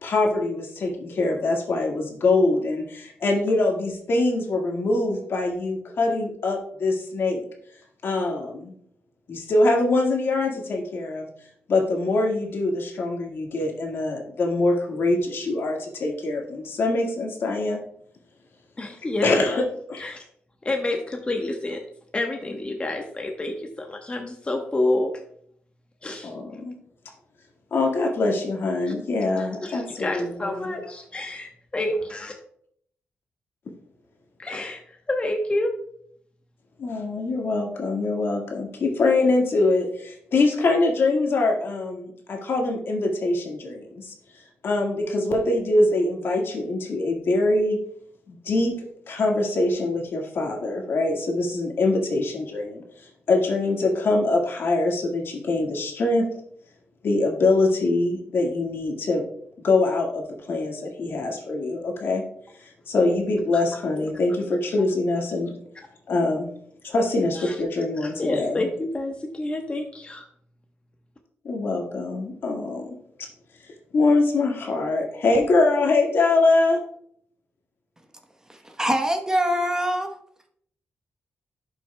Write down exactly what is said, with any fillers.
poverty was taken care of. That's why it was gold. And, and, you know, these things were removed by you cutting up this snake. Um, you still have the ones in the yard to take care of, but the more you do, the stronger you get, and the, the more courageous you are to take care of them. Does that make sense, Diane? Yes, it makes completely sense. Everything that you guys say. Thank you so much. I'm just so full. Oh, oh God bless you, hon. Yeah, thank you guys so much. Thank you. Thank you. Oh, you're welcome. You're welcome. Keep praying into it. These kind of dreams are, um, I call them invitation dreams, um, because what they do is they invite you into a very deep conversation with your Father, right? So this is an invitation dream, a dream to come up higher so that you gain the strength, the ability that you need to go out of the plans that He has for you, okay? So you be blessed, honey. Thank you for choosing us and um, trusting us with your dream on today. Yes, thank you guys again. Thank you. You're welcome. Oh, warms my heart. Hey, girl. Hey, Della. Hey, girl.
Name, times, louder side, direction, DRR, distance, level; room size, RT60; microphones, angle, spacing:
voice 1, 0.0-7.4 8.0-8.7 9.3-11.3 11.7-17.8 19.2-19.6 19.9-20.1 26.2-26.7 27.7-30.6 36.8-44.1 44.6-47.8 48.3-48.7 49.1-52.8 53.3-56.2 57.0-59.2 59.6-62.2 62.6-65.5 66.1-66.5 66.8-68.6 71.4-72.9 73.9-76.8, left 2 dB, 65° left, 1 dB, 1.7 m, -23 dB
voice 2, 18.8-19.3 20.0-20.3 20.6-21.8 22.1-25.1 26.0-26.3 29.4-32.3 34.4-34.8 35.1-35.7 63.5-63.6 64.0-64.1 67.3-67.6 68.0-70.3, left 2 dB, 25° left, 3 dB, 1.0 m, -28 dB
voice 3, 78.5-80.1, equal, 15° right, 4 dB, 1.0 m, -24 dB
11.5 x 6.1 x 2.2 m, 0.67 s
cardioid pair, 75°, 4 cm